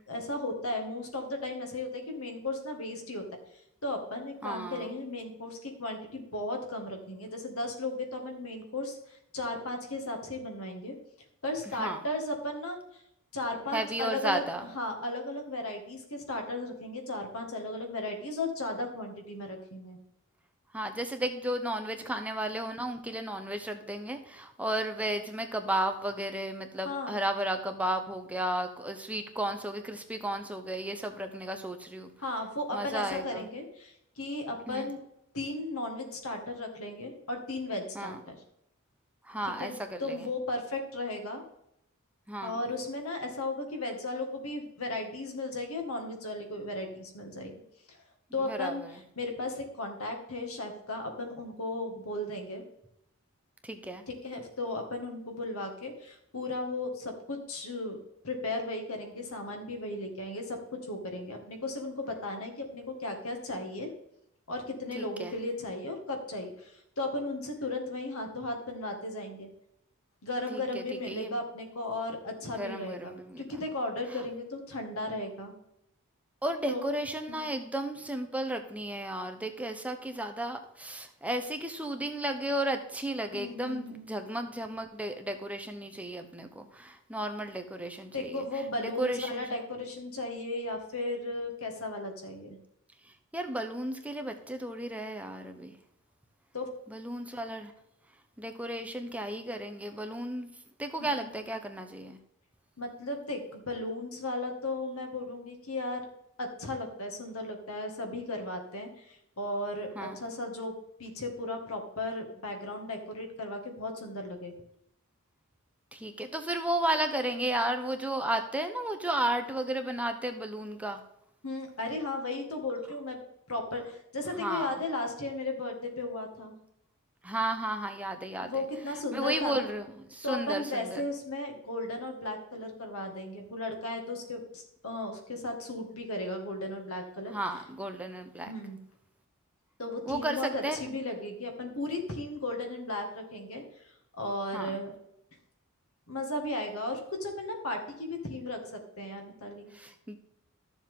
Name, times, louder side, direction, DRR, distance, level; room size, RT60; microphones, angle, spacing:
voice 1, 0.1-3.2 3.8-10.9 11.4-12.8 13.3-14.4 14.7-20.0 22.0-22.1 26.8-27.1 32.2-35.0 35.3-38.4 39.4-41.4 42.4-47.5 47.9-48.0 48.3-48.8 49.2-52.6 54.1-58.0 58.2-63.9 64.5-69.5 70.2-75.5 76.7-76.8 77.3-77.4 83.3-84.0 88.1-92.6 96.5-96.7 101.2-101.3 102.8-106.1 106.4-110.7 111.0-114.5 121.4-123.2 123.5-126.5 128.4-129.7 130.2-137.3 138.5-138.8 139.8-144.9 146.1-148.6 149.0-149.7, left 2 dB, 85° left, 3 dB, 2.1 m, -35 dB
voice 2, 4.4-4.9 11.7-12.0 13.7-14.6 20.7-32.1 32.7-33.5 34.7-34.9 37.9-38.2 39.3-40.1 42.3-42.6 48.4-48.9 53.6-54.0 64.9-65.3 70.5-71.3 72.6-73.6 74.1-74.2 76.4-88.4 88.8-89.4 93.3-95.8 96.9-97.7 98.4-100.5 100.8-102.2 109.9-110.2 115.9-121.0 124.4-124.7 127.2-128.6 129.1-131.0 137.3-138.5 140.1-140.8 144.5-144.8 149.7-150.2, right 1 dB, 5° right, 6 dB, 0.8 m, -34 dB
13.0 x 7.1 x 3.7 m, 0.79 s
head